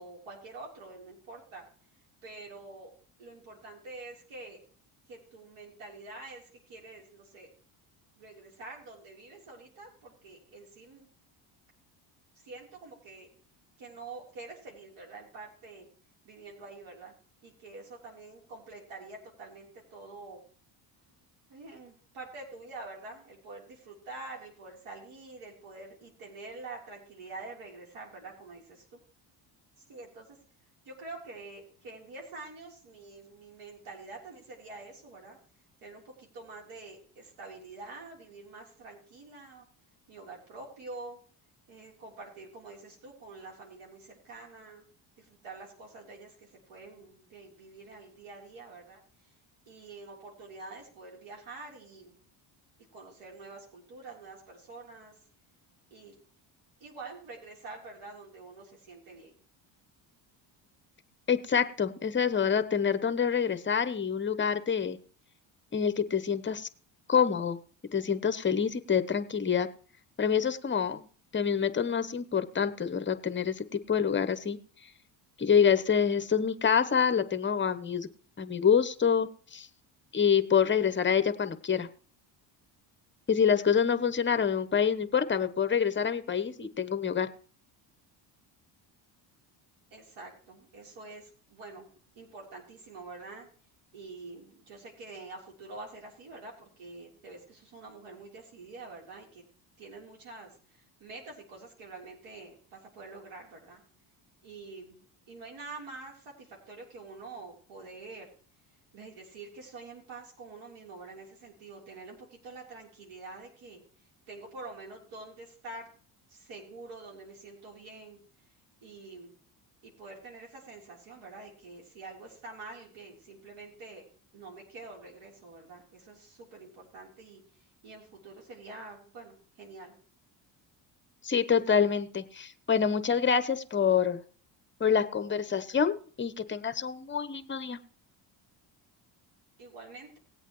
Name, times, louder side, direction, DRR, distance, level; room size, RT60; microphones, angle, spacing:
voice 1, 0.0-1.6 2.2-2.9 3.2-4.6 5.1-7.5 8.2-11.1 12.4-13.3 13.8-15.9 16.2-17.1 17.4-20.4 21.5-29.0 29.9-30.4 30.8-35.4 35.8-39.7 40.1-41.2 41.7-44.9 45.2-49.0 49.7-52.2 52.9-55.2 55.9-56.1 56.8-59.3 89.9-91.9 92.2-93.5 93.9-99.4 99.8-103.8 104.4-108.3 108.9-113.8 114.3-115.9 116.3-118.2 118.8-119.3 119.8-124.0 124.3-130.0 139.6-140.2, right 3 dB, 75° right, -1 dB, 3.8 m, -46 dB
voice 2, 61.3-65.0 65.7-66.7 67.1-67.6 67.9-69.7 70.2-71.0 71.3-74.6 75.4-78.1 78.4-79.7 80.1-81.9 83.3-87.3 131.2-134.2 134.8-137.8, left 7 dB, 25° left, 12 dB, 0.9 m, -27 dB
19.0 x 8.2 x 3.1 m, 0.42 s
cardioid pair, 90°, 50 cm